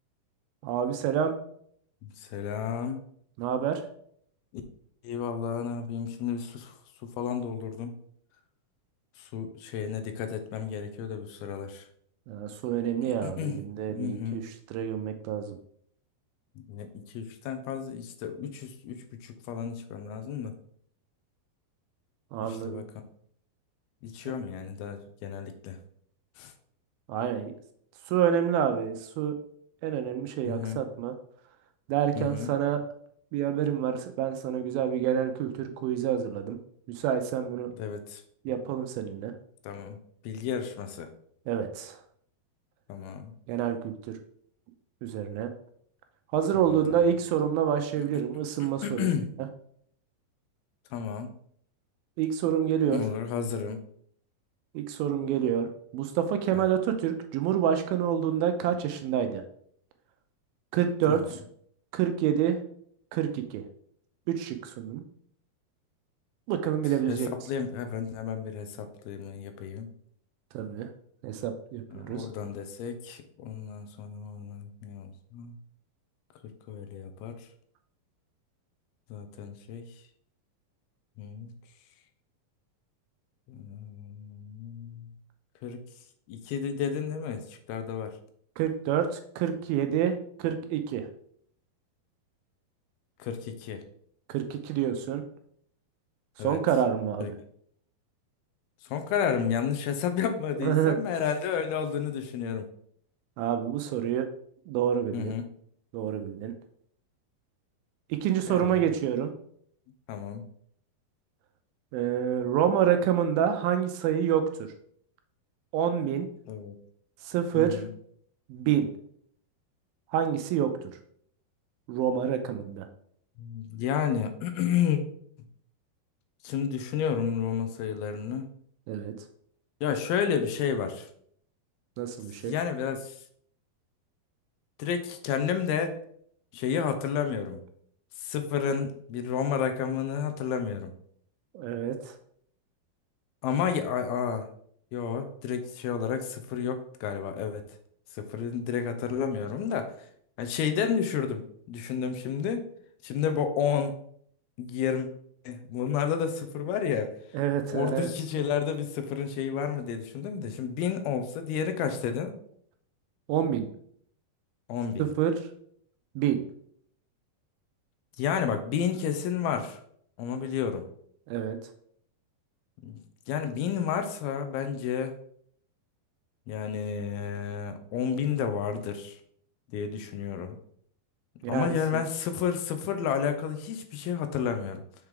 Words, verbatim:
Abi selam. Selam. Ne haber? İyi vallahi ne yapayım? Şimdi bir su, su falan doldurdum. Su şeyine dikkat etmem gerekiyor da bu sıralar. Ya, su önemli ya abi. Günde Hı bir iki hı. üç litre gömmek lazım. Ne iki üçten fazla işte üç üç buçuk falan içmem lazım da. İşte Anladım. bakalım. İçiyorum yani daha genellikle. Aynen. Su önemli abi. Su en önemli Hı şey, hı. aksatma. Hı Derken hı. sana bir haberim var. Ben sana güzel bir genel kültür quiz'i hazırladım. Müsaitsen bunu Evet. yapalım seninle. Tamam. Bilgi yarışması. Evet. Tamam. Genel kültür üzerine. Hazır Tamam olduğunda ilk tamam. sorumla başlayabilirim. Isınma sorusuyla. Tamam. İlk sorum geliyor. Olur hazırım. İlk sorum geliyor. Mustafa Kemal Heh, Atatürk Cumhurbaşkanı olduğunda kaç yaşındaydı? kırk dört, tamam. kırk yedi, kırk iki. üç şık sundum. Bakalım bilebilecek misin? Hesaplayayım. Hemen hemen bir hesaplamayı yapayım. Tabii. Hesap yapıyoruz. Oradan desek ondan sonra ondan ne olsun? kırk öyle yapar. Zaten şey üç, kırk iki de dedin değil mi? Şıklarda var. kırk dört, kırk yedi, kırk iki. kırk iki. kırk iki diyorsun. Son Evet. karar mı abi? Son kararım. Yanlış hesap yapmadıysam herhalde öyle olduğunu düşünüyorum. Abi bu soruyu doğru Hı bildin. hı. Doğru bildin. İkinci soruma Yani geçiyorum. tamam. Ee, Roma rakamında hangi sayı yoktur? on bin, Evet. Hı sıfır, hı. bin. Hangisi yoktur? Roma rakamında. Yani şimdi düşünüyorum Roma sayılarını. Evet. Ya şöyle bir şey var. Nasıl bir şey? Yani biraz direkt kendim de şeyi hatırlamıyorum. Sıfırın bir Roma rakamını hatırlamıyorum. Evet. Ama ya- aa, yo direkt şey olarak sıfır yok galiba. Evet. Sıfırı direkt hatırlamıyorum da. Yani şeyden düşürdüm. Düşündüm şimdi. Şimdi bu on, yirmi bunlarda da sıfır var ya. Evet. Oradaki Evet. şeylerde bir sıfırın şeyi var mı diye düşündüm de. Şimdi bin olsa diğeri kaç dedin? on bin. on bin. sıfır, bin. Yani bak bin kesin var. Onu biliyorum. Evet. Yani bin varsa bence yani on bin de vardır diye düşünüyorum. Ama Yani yani ben sıfır sıfırla alakalı hiçbir şey hatırlamıyorum.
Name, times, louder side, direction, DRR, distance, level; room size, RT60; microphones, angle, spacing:
voice 1, 0.6-1.3 3.4-3.8 12.3-15.6 22.3-22.8 27.1-27.5 28.1-29.4 29.8-31.1 31.9-32.8 33.3-36.6 36.9-37.7 38.5-39.3 41.5-42.0 43.5-44.2 45.0-45.5 46.3-49.1 52.2-53.0 54.7-59.4 60.7-61.4 61.9-62.6 63.1-63.6 64.3-65.0 66.5-67.3 70.5-70.9 71.2-72.3 88.6-91.1 94.3-95.2 96.4-97.3 100.6-101.0 103.4-104.3 104.7-105.3 105.9-106.5 108.1-109.3 111.9-114.7 115.7-116.3 117.2-117.8 118.5-118.9 120.1-120.7 121.9-122.9 128.9-129.1 132.0-132.5 141.5-142.2 157.3-158.1 163.3-163.7 165.0-165.3 166.2-166.4 171.3-171.6 181.4-181.7, right 9 dB, 80° right, 7 dB, 2.3 m, -27 dB
voice 2, 2.2-3.0 5.0-6.7 7.2-8.0 9.2-11.9 13.0-13.6 13.9-14.4 16.7-20.5 22.4-22.8 24.0-25.8 26.4-26.5 30.4-30.8 32.2-32.5 37.8-38.2 39.7-40.0 40.2-41.1 42.9-43.3 46.5-47.1 48.6-49.3 50.9-51.3 52.9-53.8 56.5-56.7 61.1-61.3 67.1-67.2 67.5-69.9 71.9-75.6 76.7-77.4 79.1-79.9 81.2-81.5 83.5-85.1 85.6-85.8 86.3-88.1 93.2-93.8 96.4-96.6 97.2-97.3 98.9-102.7 105.1-105.4 108.5-108.9 110.1-110.4 116.5-116.8 117.5-117.9 123.4-125.0 126.4-128.5 129.8-131.1 132.4-133.2 134.8-136.0 136.5-137.6 138.2-140.9 143.4-144.5 144.9-147.6 148.1-149.9 150.4-152.6 153.0-153.9 154.6-155.1 155.5-157.1 157.7-162.3 164.7-165.1 168.2-169.8 170.2-170.9 172.8-173.0 173.3-175.1 176.5-179.2 179.7-180.6 181.5-184.8, left 7 dB, 85° left, 7 dB, 2.6 m, -31 dB
6.5 x 4.6 x 3.6 m, 0.64 s
omnidirectional pair, 4.4 m